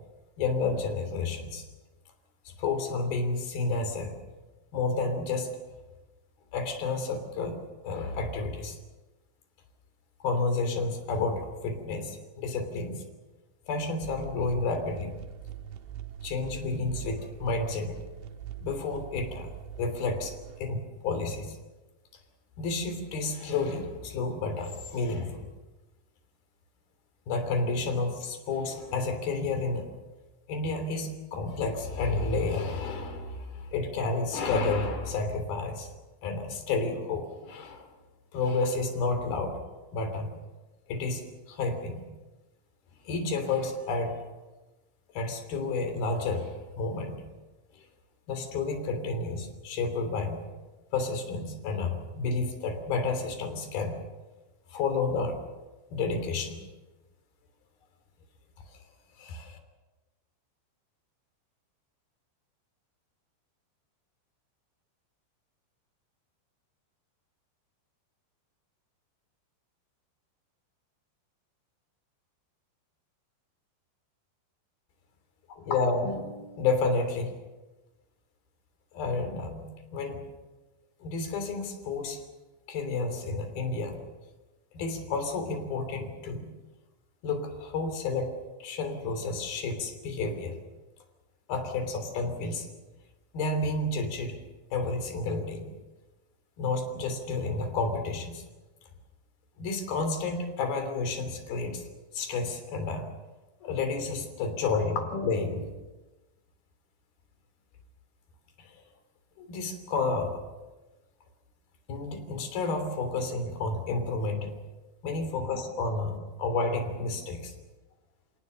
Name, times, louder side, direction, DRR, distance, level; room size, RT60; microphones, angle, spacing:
voice 1, 0.4-1.7 2.5-4.2 4.7-5.5 6.5-7.6 7.8-8.8 10.2-13.0 13.7-15.2 16.2-18.0 18.6-19.5 19.8-21.6 22.6-25.5 27.3-29.9 30.5-35.9 36.2-37.9 38.3-39.6 39.9-40.3 40.9-42.1 43.0-44.2 45.1-47.2 48.3-50.4 50.9-54.0 54.7-55.4 55.9-56.6 58.7-58.8 59.2-59.6 75.5-77.3 78.9-80.3 81.0-82.2 82.7-84.0 84.7-86.5 87.2-88.3 88.6-90.6 91.5-92.7 93.3-94.4 94.7-95.7 96.6-98.4 99.6-101.8 102.1-103.0 103.6-105.8 108.6-108.8 109.4-110.4 111.9-114.5 115.0-117.5, left 3 dB, 55° left, 6 dB, 4.8 m, -30 dB
sound 1, 14.0-20.6, right 11 dB, 90° right, 3.8 m, -43 dB
29.5 x 18.0 x 6.8 m, 1.2 s
omnidirectional pair, 5.6 m